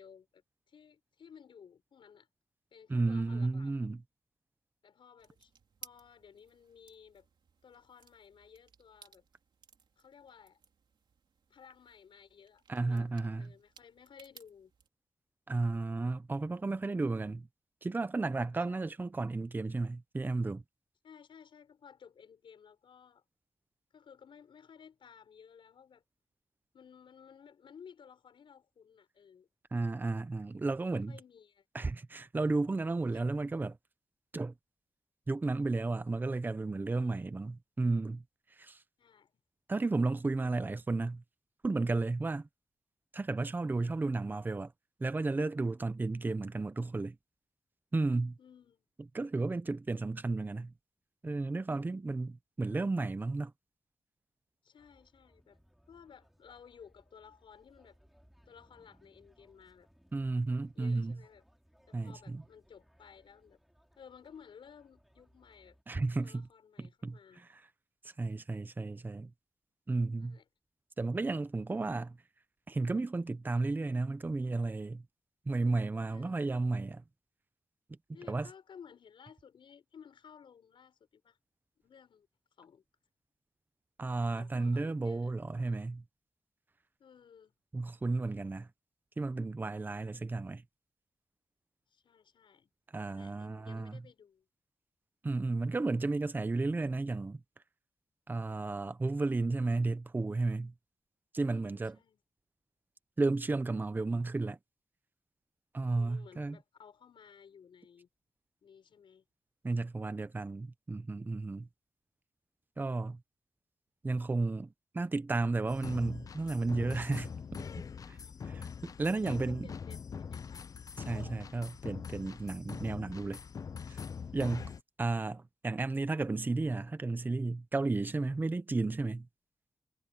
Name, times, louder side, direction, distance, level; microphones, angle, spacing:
voice 1, 0.0-2.3 2.7-3.8 4.8-5.5 5.8-7.3 7.6-9.2 10.0-10.6 11.5-13.1 13.4-14.7 18.6-18.8 21.0-23.2 23.9-26.0 26.7-29.5 30.9-31.6 36.9-37.2 39.0-39.3 48.4-48.9 54.6-55.6 55.9-58.0 58.5-59.9 60.7-61.4 61.9-63.6 64.0-65.8 66.2-67.4 70.1-70.5 76.1-76.3 78.1-81.4 81.8-82.3 82.6-82.8 84.3-85.3 87.0-87.5 91.9-92.7 93.0-94.4 101.5-102.2 105.8-108.1 108.6-109.2 118.2-118.4 119.2-120.7, left 7 dB, 80° left, 6.6 m, -56 dB
voice 2, 2.9-4.0 12.7-13.5 15.5-17.5 17.8-20.6 29.7-31.2 31.7-33.8 34.3-34.5 35.3-38.2 38.6-38.8 39.7-41.2 41.6-42.5 43.1-44.7 45.0-47.2 47.9-48.4 49.1-50.7 51.2-53.5 60.1-61.2 61.9-62.4 65.9-66.5 66.8-67.5 68.0-69.3 69.9-70.4 71.0-72.2 72.7-75.0 75.5-77.0 78.3-78.5 84.0-86.0 87.7-88.7 89.2-90.6 92.9-94.0 95.2-97.4 98.3-100.7 101.3-102.0 103.2-104.6 105.7-106.6 109.6-111.7 112.8-113.2 114.0-117.7 118.1-118.2 118.8-119.7 121.1-123.4 123.9-124.0 124.3-124.7 125.0-129.3, right 3 dB, 25° right, 0.7 m, -33 dB
sound 1, 5.2-14.9, right 6 dB, 70° right, 3.5 m, -60 dB
sound 2, 54.8-65.8, equal, ahead, 5.0 m, -67 dB
sound 3, 115.7-124.8, left 6 dB, 45° left, 0.4 m, -43 dB
wide cardioid pair, 130°, 8 cm